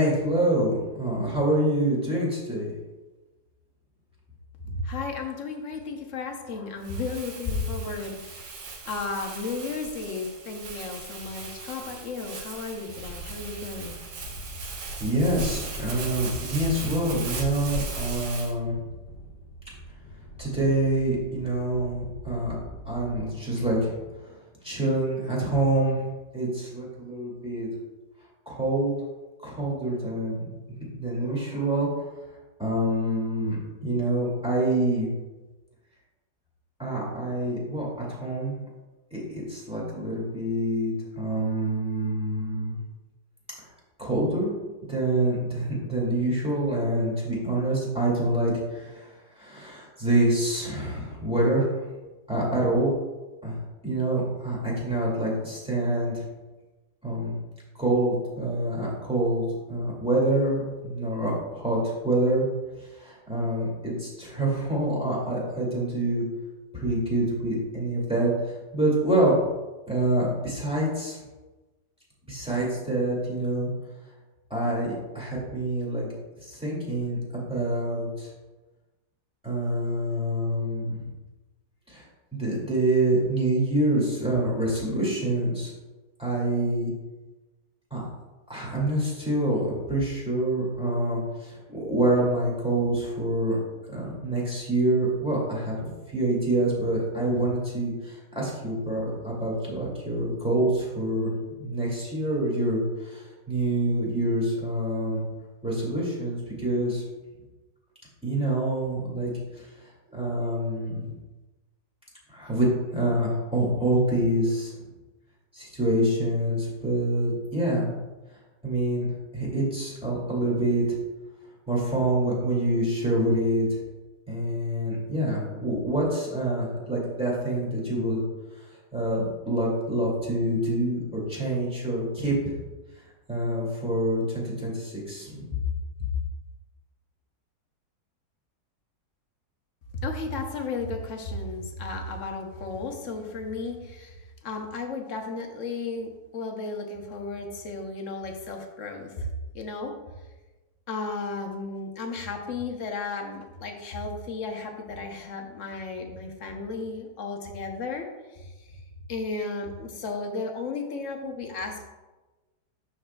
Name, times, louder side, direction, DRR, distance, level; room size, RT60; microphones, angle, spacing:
voice 1, 0.0-2.7 15.0-18.8 20.4-22.6 22.9-24.3 24.6-26.0 26.3-27.7 28.5-28.9 29.4-30.5 30.9-31.9 32.6-33.6 33.8-35.1 36.8-38.6 39.1-42.8 44.0-44.5 44.9-51.9 52.3-52.9 53.4-53.6 53.8-56.2 57.0-57.4 57.8-62.5 63.0-66.2 66.7-69.5 69.9-71.2 72.3-73.7 74.5-76.1 76.4-78.3 79.4-81.1 81.9-82.1 82.3-85.7 86.2-86.9 87.9-88.0 88.5-93.6 93.9-101.3 101.6-105.2 105.6-107.0 108.2-109.9 110.1-111.1 112.3-114.7 115.5-117.9 118.6-121.0 121.7-123.7 124.3-128.2 128.9-132.6 133.3-135.6, right 1 dB, 5° right, -5 dB, 2.1 m, -26 dB
voice 2, 4.6-14.0 140.0-144.2 144.4-149.3 149.5-149.9 150.9-158.1 158.3-158.5 159.1-161.8, left 3 dB, 55° left, 3 dB, 1.0 m, -34 dB
Crumpling crinkling, 6.8-18.5, right 2 dB, 80° right, 1.6 m, -38 dB
sound 1, 13.0-23.2, equal, 30° left, 2.0 m, -43 dB
12.5 x 4.3 x 2.3 m, 1.2 s
omnidirectional pair, 1.9 m